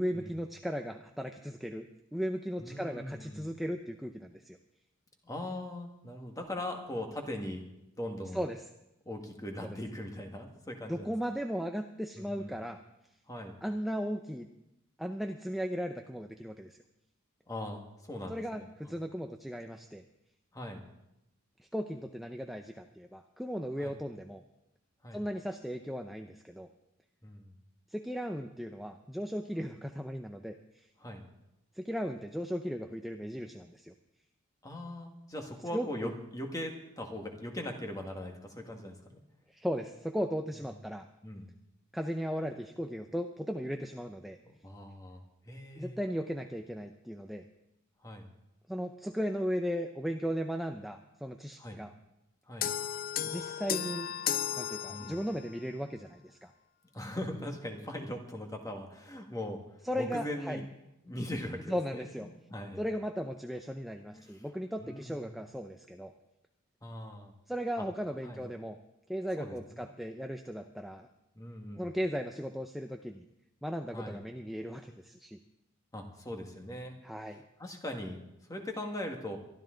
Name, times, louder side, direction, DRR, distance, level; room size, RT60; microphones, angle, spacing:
voice 1, 0.0-4.6 8.3-8.6 10.9-12.8 13.6-14.5 15.0-16.8 18.3-20.0 21.6-24.4 25.1-26.7 27.9-30.8 31.8-33.9 35.7-36.1 39.5-41.0 41.9-44.4 45.8-47.4 48.7-51.9 53.2-54.1 54.6-56.5 59.8-60.6 61.7-62.3 62.8-66.1 67.5-68.8 69.1-71.1 71.8-73.2 73.6-75.4 77.0-77.4, equal, ahead, 4 dB, 0.6 m, -36 dB
voice 2, 2.6-3.5 5.2-7.6 8.0-8.4 9.1-11.1 12.1-12.6 13.3-13.6 17.5-18.7 20.5-20.8 23.8-23.9 25.0-25.2 27.2-27.5 31.0-31.2 34.6-39.2 41.2-41.5 44.5-46.0 48.0-48.3 51.6-51.8 52.5-52.7 54.9-55.2 56.9-59.6 59.9-60.7 61.0-62.0 62.5-62.8 64.1-64.4 64.8-65.3 66.8-67.3 67.8-67.9 68.2-68.4 69.4-69.8 71.4-71.9 73.9-74.2 75.9-77.0 77.6-79.4, left 1 dB, 15° left, 2 dB, 1.9 m, -40 dB
sound 1, 52.6-55.5, left 9 dB, 45° left, 0.5 m, -34 dB
23.0 x 13.0 x 3.9 m, 0.88 s
head